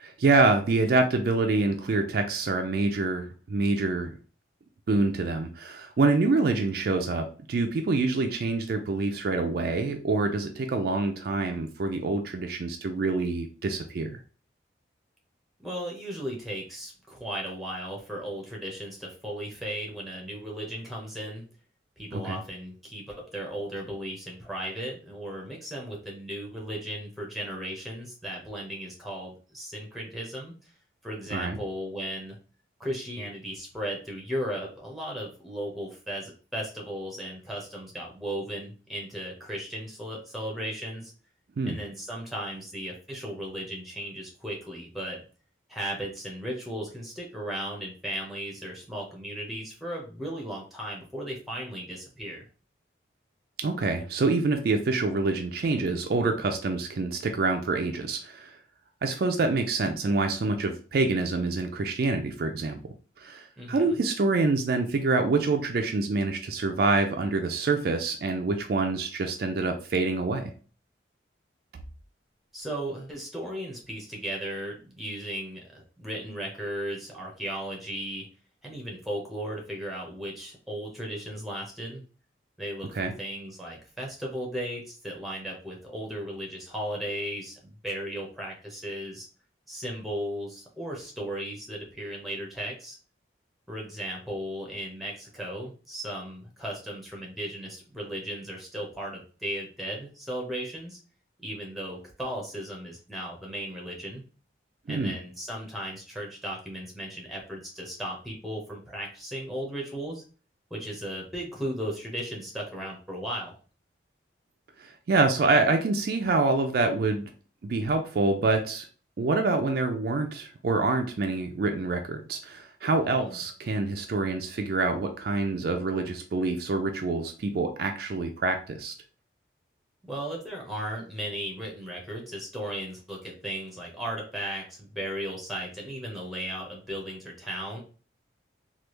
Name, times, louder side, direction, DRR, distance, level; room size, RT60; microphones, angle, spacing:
voice 1, 0.0-4.1 4.9-14.2 22.1-22.4 31.3-31.6 41.6-41.8 53.6-58.6 59.0-62.8 63.2-70.5 82.9-83.1 104.9-105.2 114.8-117.3 117.6-118.9 119.2-128.9, right 3 dB, 55° right, 5 dB, 0.3 m, -26 dB
voice 2, 15.6-21.4 22.0-30.7 31.0-32.4 32.8-41.1 41.6-45.2 45.7-52.4 63.6-64.0 72.5-78.3 78.6-82.0 82.6-82.9 83.2-89.3 89.7-93.0 93.7-101.0 101.4-104.2 104.9-110.2 110.7-113.6 123.0-123.4 130.0-137.8, equal, ahead, -1 dB, 0.8 m, -36 dB
3.3 x 2.4 x 3.0 m, 0.39 s
head